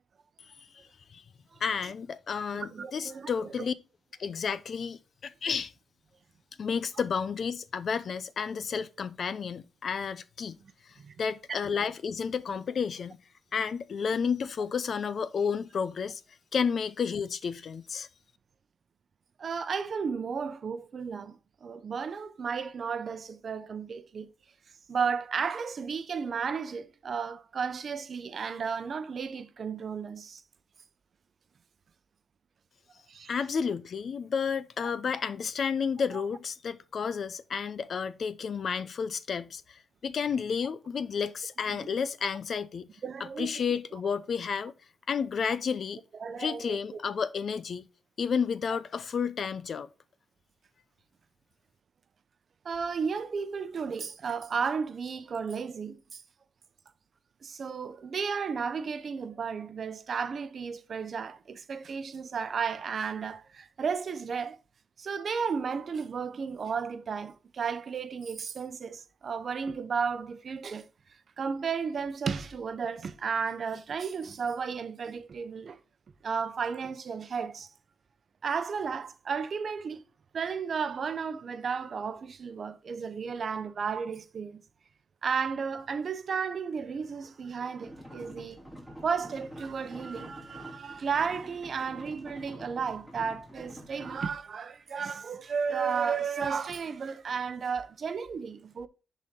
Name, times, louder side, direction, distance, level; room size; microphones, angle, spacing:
voice 1, 1.6-3.7 4.2-5.7 6.6-10.6 11.2-13.2 13.5-16.2 16.5-18.1 33.3-42.9 43.2-44.7 45.1-46.0 46.4-47.9 48.2-49.9, left 6 dB, 55° left, 0.6 m, -31 dB
voice 2, 2.5-3.3 11.0-11.2 19.4-24.3 24.9-30.4 33.1-33.3 36.1-36.3 41.7-41.8 43.0-43.5 46.2-47.0 52.6-56.2 57.4-64.6 65.0-70.9 71.4-75.8 76.2-77.7 78.4-80.0 80.3-84.6 85.2-88.6 89.0-98.9, right 6 dB, 50° right, 0.7 m, -33 dB
sound 1, 87.8-94.2, equal, 10° left, 3.3 m, -47 dB
10.5 x 4.2 x 3.7 m
cardioid pair, 100°, 0 cm